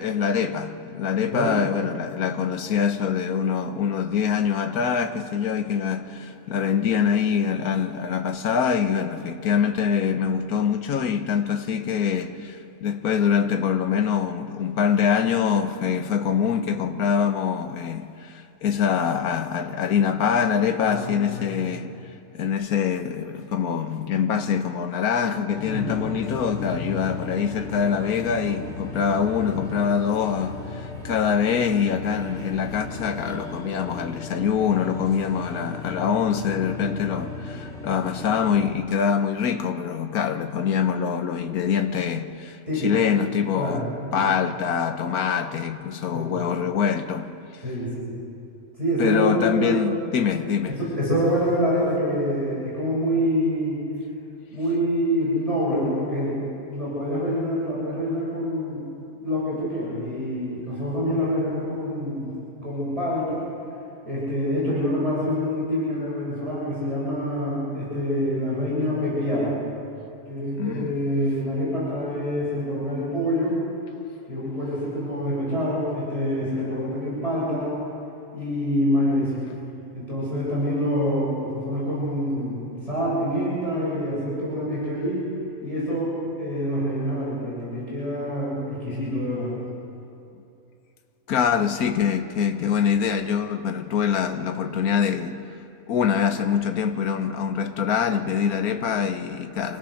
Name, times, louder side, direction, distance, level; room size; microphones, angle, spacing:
voice 1, 0.0-21.9 22.3-42.6 42.8-47.3 49.0-50.8 70.6-71.0 91.3-95.5 95.9-99.8, left 7 dB, 70° left, 1.4 m, -24 dB
voice 2, 20.8-21.7 25.7-25.9 26.7-26.9 42.7-42.9 43.6-44.2 46.1-46.4 47.6-48.1 48.8-49.7 50.8-53.8 54.5-58.9 59.2-62.3 62.6-63.4 64.0-69.5 70.3-73.6 74.3-77.8 78.3-79.4 79.9-85.3 85.6-89.5, equal, 20° right, 7.3 m, -26 dB
sound 1, 25.5-38.7, left 3 dB, ahead, 3.0 m, -36 dB
25.5 x 17.5 x 6.5 m
omnidirectional pair, 1.6 m